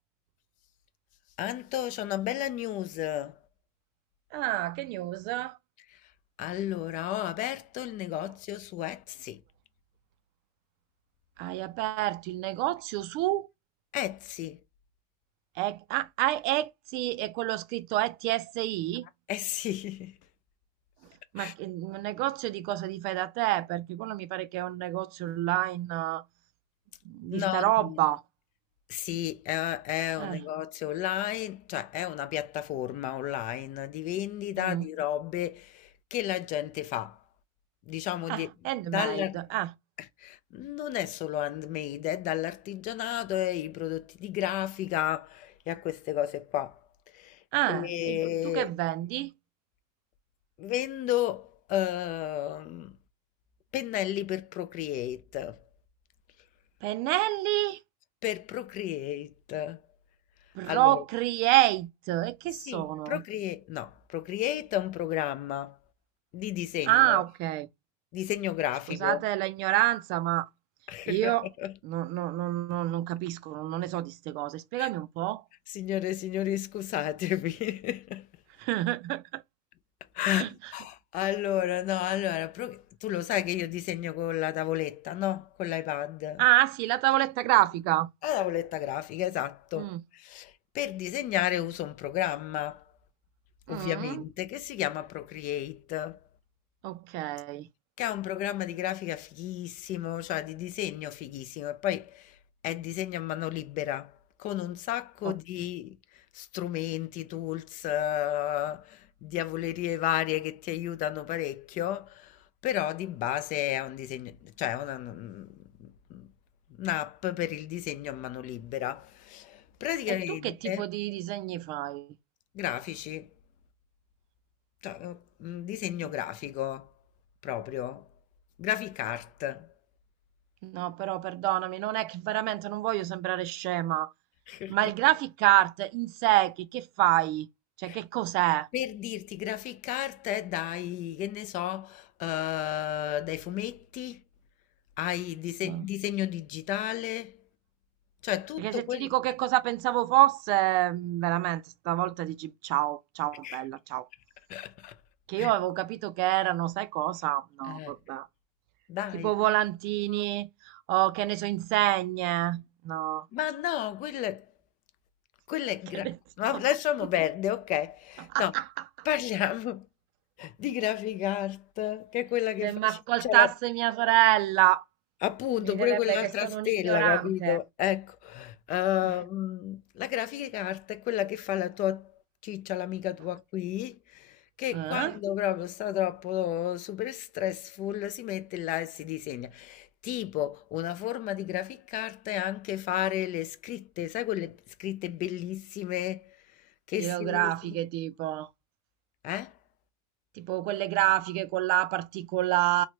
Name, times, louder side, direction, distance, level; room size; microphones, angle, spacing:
voice 1, 1.4-3.4 6.4-9.4 13.9-14.6 19.3-20.1 21.4-21.5 27.3-28.0 28.9-37.2 37.9-38.5 38.9-39.4 40.2-46.8 47.1-47.4 47.7-48.7 50.6-53.0 53.7-55.6 58.2-59.8 60.6-61.0 62.6-65.8 66.3-67.2 68.1-69.2 70.9-71.7 74.8-74.9 75.7-78.3 80.1-86.4 88.2-92.8 93.7-96.2 98.0-102.4 102.6-104.1 104.4-106.0 106.3-116.3 116.8-120.9 122.5-123.3 124.8-126.9 127.4-128.1 128.6-129.7 134.5-134.8 137.8-138.0 138.7-144.2 145.0-147.4 148.2-149.1 153.4-153.6 154.5-154.9 155.4-155.5 157.7-157.9 158.9-159.3 160.1-160.2 163.3-164.5 165.5-166.1 166.4-168.5 169.1-169.9 170.4-173.5 175.2-182.1 182.4-196.4 196.9-197.5 199.2-199.5, left 13 dB, 40° left, 0.4 m, -32 dB
voice 2, 4.3-5.6 11.4-13.5 15.6-19.1 21.3-26.2 27.0-28.2 30.2-30.4 34.6-34.9 38.3-39.7 47.5-48.2 48.5-49.3 56.8-57.8 60.5-63.2 66.9-67.7 68.9-70.5 71.1-71.5 71.8-75.4 78.6-79.4 80.3-80.5 86.4-88.1 89.8-90.0 93.7-94.2 96.8-97.7 105.2-105.3 120.1-122.2 126.0-126.1 130.6-134.1 134.7-137.5 137.8-138.7 145.6-145.9 148.6-154.1 155.3-158.3 159.1-163.3 165.9-166.2 166.5-166.6 168.3-168.6 169.0-169.1 172.6-174.8 175.6-177.6 179.0-179.1 184.7-185.2 197.0-198.5 200.4-202.9, right 16 dB, 50° right, 0.4 m, -28 dB
3.1 x 2.3 x 2.9 m
supercardioid pair, 120°, 21 cm